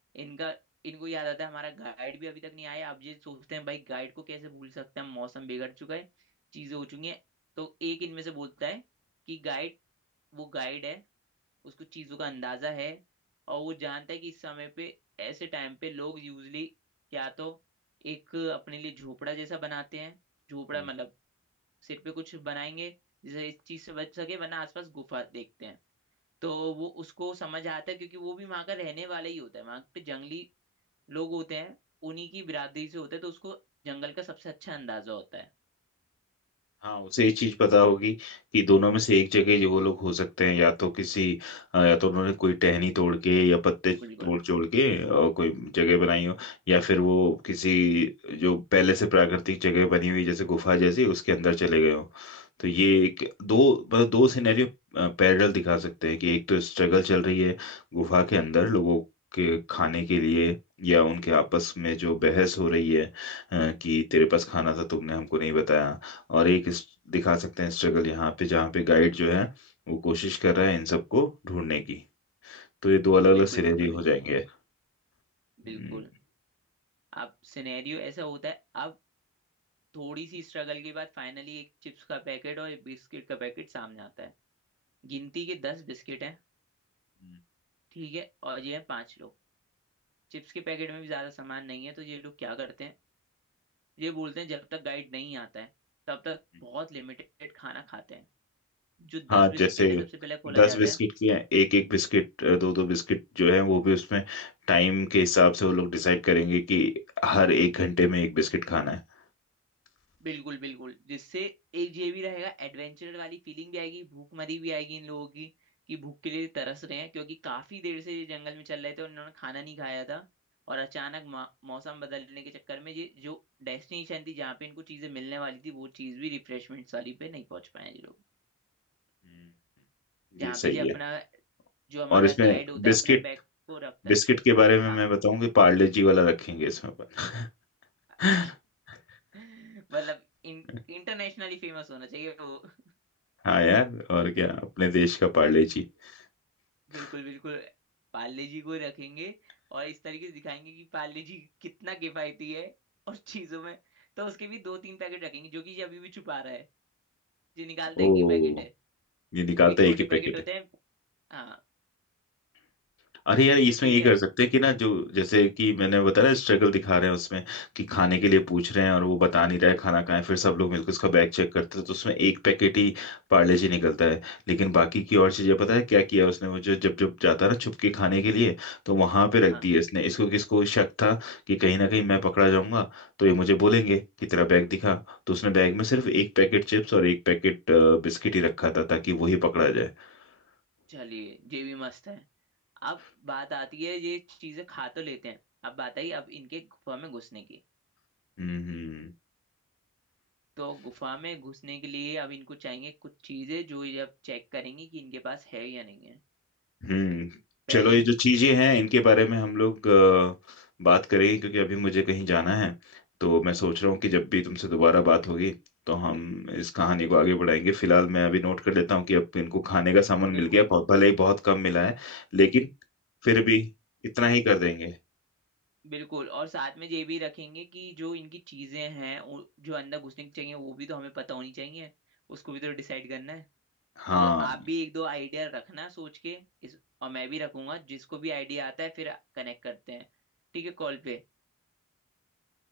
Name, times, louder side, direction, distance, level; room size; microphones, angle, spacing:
voice 1, 0.1-0.6 0.8-6.0 6.5-7.2 7.6-8.8 9.3-9.7 10.3-11.0 11.6-13.0 13.5-14.9 15.2-16.7 17.1-17.6 18.0-20.2 20.5-21.1 21.8-22.9 23.2-25.8 26.4-30.4 31.1-31.8 32.0-33.6 33.8-35.5 43.9-44.3 73.3-74.2 75.7-76.1 77.2-78.9 79.9-84.3 85.0-86.4 87.9-89.3 90.3-92.9 94.0-95.7 96.1-98.2 99.0-101.0 110.2-115.5 115.9-120.3 120.7-128.1 130.4-131.2 131.9-133.4 133.7-134.2 134.8-135.0 138.3-138.5 139.3-142.7 145.5-145.6 146.9-147.7 148.1-152.7 153.1-156.6 157.6-158.7 159.8-160.6 161.3-161.6 163.8-164.1 179.4-179.6 190.9-192.2 192.8-195.4 195.6-197.6 200.6-202.9 203.2-206.2 207.7-208.0 220.3-221.0 225.8-231.9 232.3-233.4 234.1-240.0 240.5-241.2, right 3 dB, 60° right, 0.7 m, -38 dB
voice 2, 36.8-43.9 44.2-54.7 54.9-59.0 59.3-69.5 69.9-72.0 72.5-74.4 75.8-76.0 99.3-100.0 100.6-101.0 101.2-106.9 107.2-109.0 130.4-130.9 132.1-133.2 134.1-136.9 137.2-137.5 138.2-138.5 138.9-139.0 143.4-145.8 146.9-147.1 158.0-158.6 159.3-159.9 163.3-184.0 184.3-189.9 198.4-199.1 206.8-207.3 207.7-210.3 210.8-212.7 213.2-215.5 215.9-222.7 223.2-223.7 224.2-224.9 234.0-234.5, left 3 dB, 85° left, 0.6 m, -23 dB
5.9 x 2.7 x 2.3 m
head